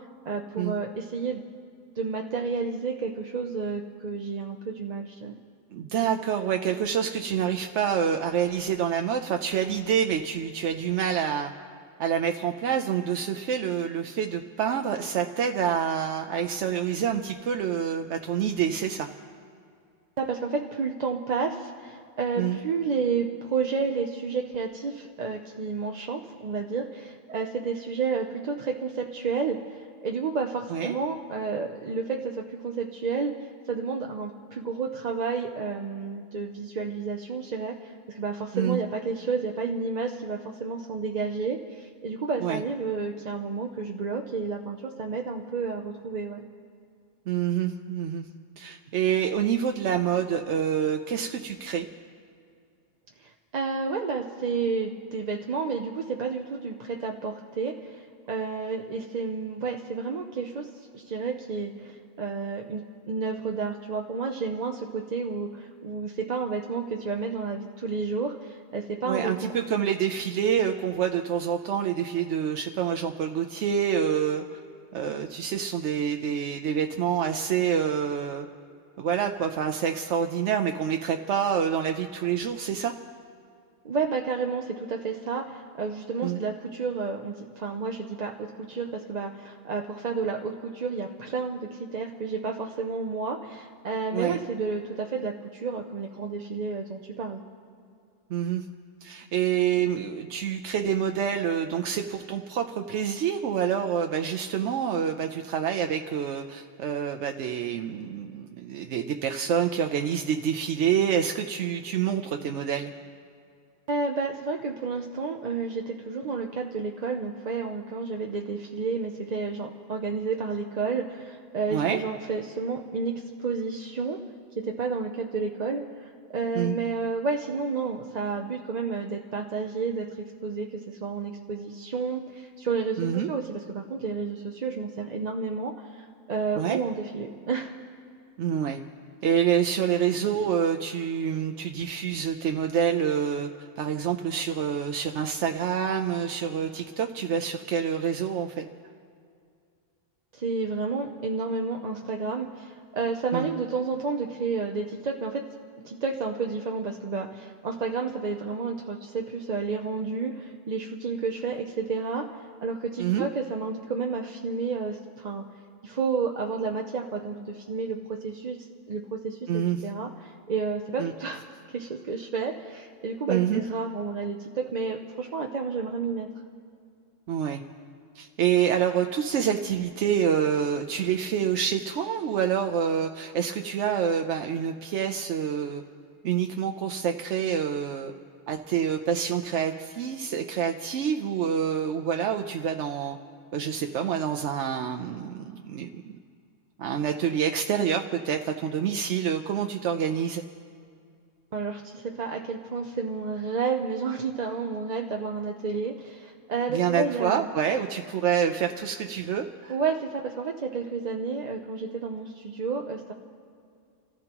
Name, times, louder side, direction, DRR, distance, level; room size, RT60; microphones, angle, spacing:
voice 1, 0.3-1.4 2.0-5.4 20.2-46.4 53.2-69.5 83.8-97.4 113.9-124.2 124.6-137.7 150.3-155.5 155.8-165.4 165.8-171.4 171.7-176.3 201.5-207.5 209.7-213.1, right 5 dB, 45° right, 2 dB, 0.7 m, -31 dB
voice 2, 5.7-11.5 12.0-19.1 22.4-22.6 30.7-30.9 38.5-38.8 42.4-42.6 47.3-48.3 48.6-51.9 69.1-74.6 74.9-78.5 79.0-82.9 86.2-86.4 94.1-94.4 98.3-98.6 99.0-112.9 121.7-122.0 126.5-126.8 133.0-133.3 136.5-136.8 138.4-138.8 139.2-143.5 143.8-148.7 153.3-153.5 163.0-163.3 169.5-169.8 171.0-171.1 173.3-173.6 177.3-177.6 178.2-185.8 186.2-188.1 188.5-193.2 193.5-196.0 196.8-200.4 206.7-209.7, right 8 dB, 85° right, 5 dB, 0.9 m, -27 dB
29.0 x 14.5 x 3.0 m, 2.3 s
omnidirectional pair, 1.2 m